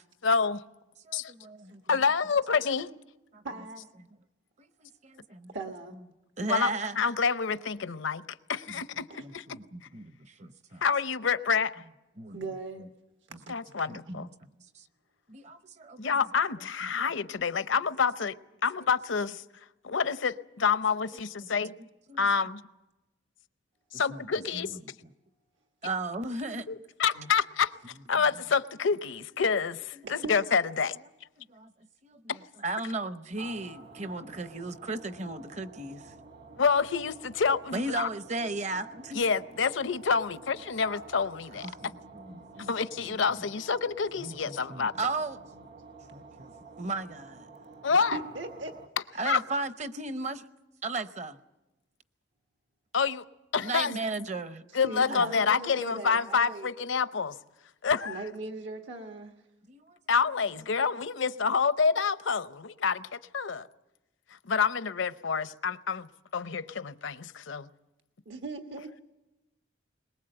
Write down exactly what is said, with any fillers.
So, hello, Brittany. Hi. Hello. Well, I'm, I'm glad we were thinking like. How are you, Britt Brett? Good. That's wonderful. Y'all, I'm tired today. Like I'm about to, I'm about to, what is it Dom always used to say? Um, soak the cookies. Oh. I'm about to soak the cookies because this girl's had a day. I don't know if he came up with the cookies. It was Chris that came up with the cookies. Well, he used to tell me. But he's always said, yeah. Yeah, that's what he told me. Christian never told me that. But he would also say, you soaking the cookies? Yes, I'm about to. Oh, my God. What? I gotta find fifteen mushrooms. Alexa. Oh, you. Night manager. Good luck on that. I can't even find five freaking apples. Night manager time. Always, girl. We missed the whole day of the outpost. We gotta catch up. But I'm in the Red Forest. I'm I'm over here killing things. So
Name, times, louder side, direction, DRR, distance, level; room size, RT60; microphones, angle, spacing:
voice 1, 0.2-0.6 1.1-1.3 1.9-2.9 6.5-6.7 7.0-8.2 8.5-9.4 10.8-11.8 13.5-14.3 16.0-18.3 18.6-19.4 19.8-21.7 22.2-22.6 23.9-24.8 26.7-27.7 28.1-31.0 32.3-32.4 36.6-38.1 39.1-41.7 42.7-44.9 47.8-48.2 49.2-49.4 52.9-53.2 53.5-54.0 54.7-57.4 57.8-58.3 60.1-63.7 64.4-67.7, left 5 dB, 75° left, 13 dB, 0.7 m, -28 dB
voice 2, 1.1-1.8 3.3-3.4 5.0-5.5 6.4-7.0 9.2-10.8 12.2-12.4 12.8-12.9 13.9-14.3 14.8-14.9 15.3-16.1 16.9-17.1 22.1-22.3 24.1-24.2 24.5-24.8 25.8-26.7 31.4-31.7 32.0-32.2 32.6-36.1 37.7-39.2 41.6-42.7 44.2-45.4 46.1-46.5 46.8-47.5 49.2-50.5 50.8-51.4 53.6-54.6 55.0-55.3 59.7-60.0, right 2 dB, 35° right, 11 dB, 0.8 m, -35 dB
voice 3, 3.4-3.9 5.5-5.9 9.1-9.3 12.3-12.8 13.3-13.9 27.2-27.3 30.0-30.3 48.1-48.7 49.1-49.2 54.7-56.7 58.0-59.3 68.2-69.0, right 3 dB, 70° right, 4 dB, 1.3 m, -39 dB
sound 1, 33.4-48.9, right 3 dB, 55° right, 1.6 m, -49 dB
22.5 x 20.5 x 7.8 m, 1.0 s
head